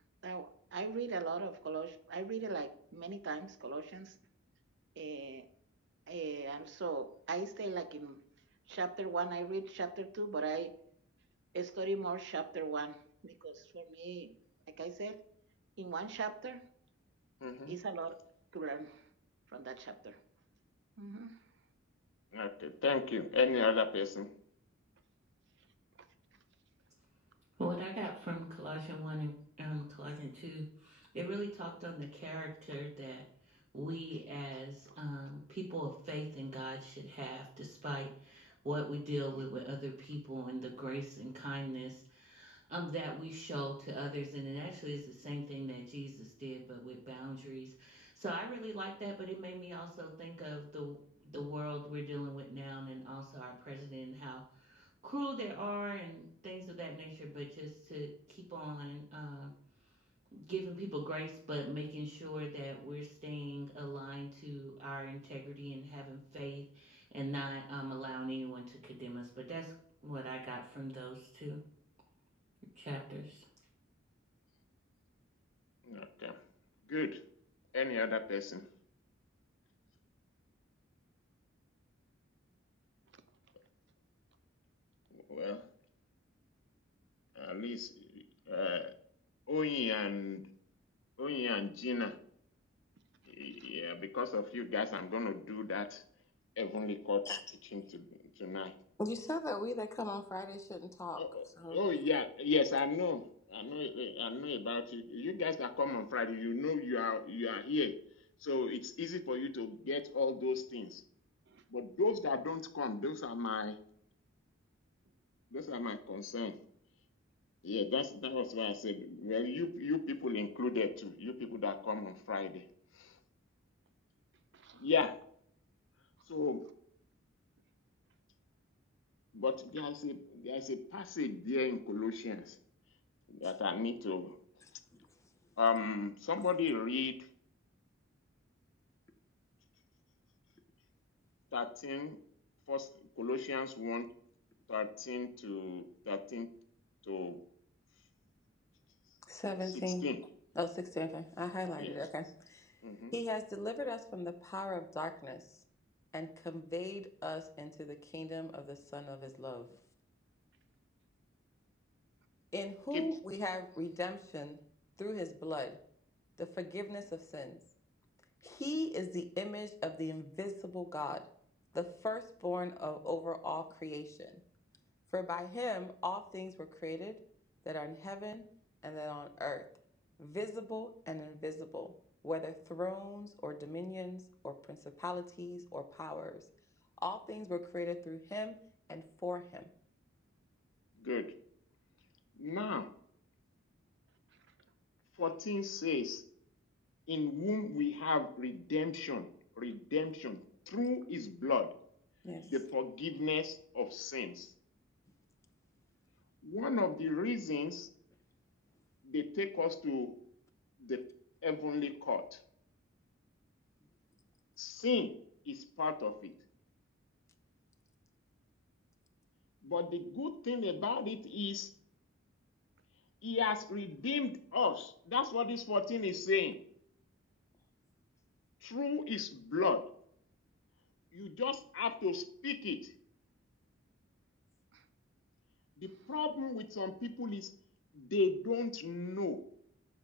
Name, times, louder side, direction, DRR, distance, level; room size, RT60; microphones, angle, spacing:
voice 1, 0.2-4.1 5.0-5.5 6.1-8.2 8.7-10.7 11.5-13.0 13.2-14.3 14.8-15.2 15.8-16.6 17.7-18.2 18.5-19.0 19.5-20.2 21.0-21.3 93.6-93.7 111.5-111.6 124.5-124.9 234.7-234.8, right 4 dB, 65° right, 12 dB, 0.7 m, -39 dB
voice 2, 17.4-17.8 22.3-24.3 75.9-76.4 76.9-77.2 77.7-78.7 85.1-85.6 87.4-88.9 89.5-90.4 91.2-92.1 93.3-96.0 96.6-97.4 97.7-98.1 98.4-98.7 101.2-107.9 108.4-111.0 111.7-113.8 115.5-116.5 117.6-122.6 123.0-123.1 124.8-125.1 126.3-126.6 129.3-132.5 133.3-134.3 135.6-137.2 141.5-142.2 142.7-142.9 143.2-144.1 144.7-146.5 147.1-147.4 150.0-150.2 151.8-151.9 152.8-153.1 162.9-163.0 191.0-191.3 192.4-192.9 195.2-196.2 197.1-199.3 199.6-200.4 200.7-201.7 202.5-204.5 206.4-207.9 209.0-210.1 210.8-211.0 211.4-212.2 214.6-215.1 215.5-216.3 219.6-221.7 223.2-226.6 228.6-229.8 231.1-232.8 235.8-237.5 237.9-239.4, left 4 dB, 75° left, 10 dB, 0.7 m, -35 dB
voice 3, 27.6-51.0 51.3-59.5 60.3-69.7 70.0-71.6 72.8-73.5, right 1 dB, 35° right, -3 dB, 1.2 m, -42 dB
voice 4, 99.0-101.8 134.9-135.0 149.3-150.1 150.5-152.7 153.1-155.4 156.1-159.8 162.5-164.6 165.0-165.8 166.4-167.6 168.4-171.2 171.7-174.4 175.1-177.2 177.7-178.4 178.8-179.6 180.2-181.9 182.2-186.4 187.0-188.6 188.9-189.6 202.2-202.5, left 2 dB, 15° left, 6 dB, 0.7 m, -40 dB
6.9 x 5.8 x 3.7 m, 0.63 s
head